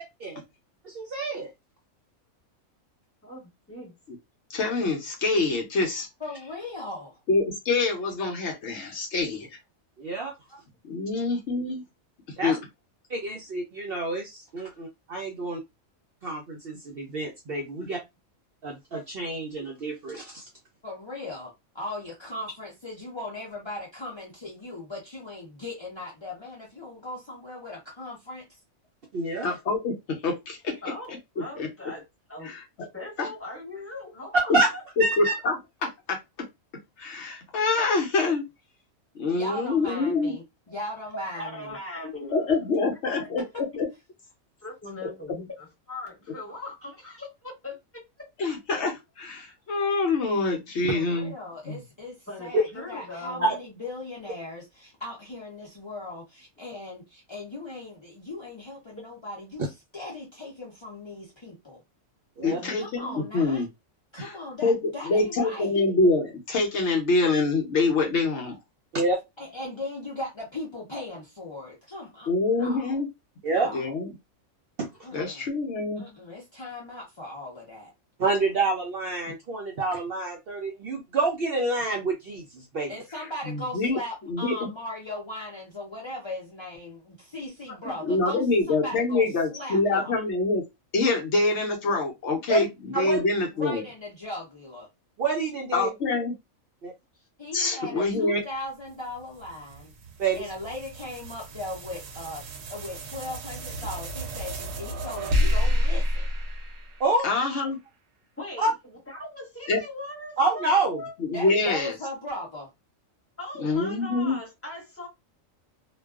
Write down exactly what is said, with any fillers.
What she said? Oh, jeez. Tell me scared, just for real. Scared what's gonna happen. Scared. Yep. Mm-hmm. That's it's it, you know, it's mm-mm. I ain't doing conferences and events, baby. We got a, a change and a difference. For real. All your conferences, you want everybody coming to you, but you ain't getting out there. Man, if you don't go somewhere with a conference. Yeah. Uh, okay. Okay. Oh, well, that, um, special, are you? Oh. Y'all don't mind me. Y'all don't mind me. Oh, Lord Jesus. It's, it's sad. You got how many billionaires out here in this world, and and you ain't you ain't helping nobody. You steady taking from these people. Come on now. Come on, that, that they ain't taking right. and building. Taking and building they what they want. Yep. And, and then you got the people paying for it. Come on. Mm-hmm. Yep. Yeah. That's true, man. Mm-mm. It's time out for all of that. Hundred dollar line, twenty dollar line, thirty. You go get in line with Jesus, baby. And somebody go slap um, Mario Winans or whatever his name, C C brother. No, they need to. They need to slap him in his here, dead in the throat. Okay, dead in the throat. Right in the jugular. What he did? Okay. He had a two thousand dollar line, baby. And a lady came up there with uh with twelve hundred dollars. He said he told her to go listen. Oh. Uh huh. Wait, oh, that was the C C one? Oh, no. That, yes. That was her brother. Oh, mm-hmm. my gosh. I saw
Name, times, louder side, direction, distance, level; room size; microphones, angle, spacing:
voice 1, 0.8-1.5 10.0-10.3 12.4-12.5 13.1-15.6 16.2-18.0 18.6-20.4 29.1-29.5 34.5-34.7 35.0-35.3 52.5-52.6 53.4-53.5 62.4-62.6 68.9-69.2 73.4-73.7 74.8-74.9 78.2-82.9 92.5-92.6 92.9-93.2 95.2-95.9 96.8-96.9 100.2-100.4 107.0-107.2 108.6-108.7 110.4-111.0, right 3 dB, 60° right, 0.6 m, -27 dB
voice 2, 3.2-4.0 30.8-32.0 32.3-32.5 32.9-34.8 41.1-42.4 44.6-47.8 52.3-53.5 62.5-63.2 69.7-69.8 87.7-88.2 108.4-108.7 109.1-111.1 113.4-115.1, left 2 dB, 10° left, 1.0 m, -39 dB
voice 3, 4.5-6.1 7.3-9.5 10.8-11.8 12.4-12.6 29.4-30.0 30.2-30.8 31.1-31.7 32.4-32.6 33.2-33.3 34.5-34.6 35.2-36.2 37.0-38.4 39.2-40.3 42.3-43.9 48.4-51.3 51.6-51.8 62.4-62.8 63.3-63.7 64.2-64.4 64.6-68.6 72.3-73.1 73.7-74.1 75.1-76.0 83.5-84.0 84.3-84.5 88.0-90.6 90.9-93.8 95.7-96.3 97.5-98.4 107.2-107.8 109.7-109.8 111.2-111.9 113.6-114.4, left 3 dB, 65° left, 0.9 m, -25 dB
voice 4, 6.2-7.2 10.5-10.6 20.8-28.6 39.3-41.7 50.9-61.8 62.8-63.6 64.1-65.8 69.4-72.3 72.5-73.0 73.5-73.8 75.0-75.5 76.0-77.9 82.9-90.1 93.5-94.9 97.4-99.9 100.3-106.3 111.3-112.7, left 2 dB, 40° left, 0.4 m, -38 dB
sound 1, 98.9-107.5, left 1 dB, 75° right, 1.0 m, -30 dB
2.4 x 2.2 x 2.3 m
omnidirectional pair, 1.4 m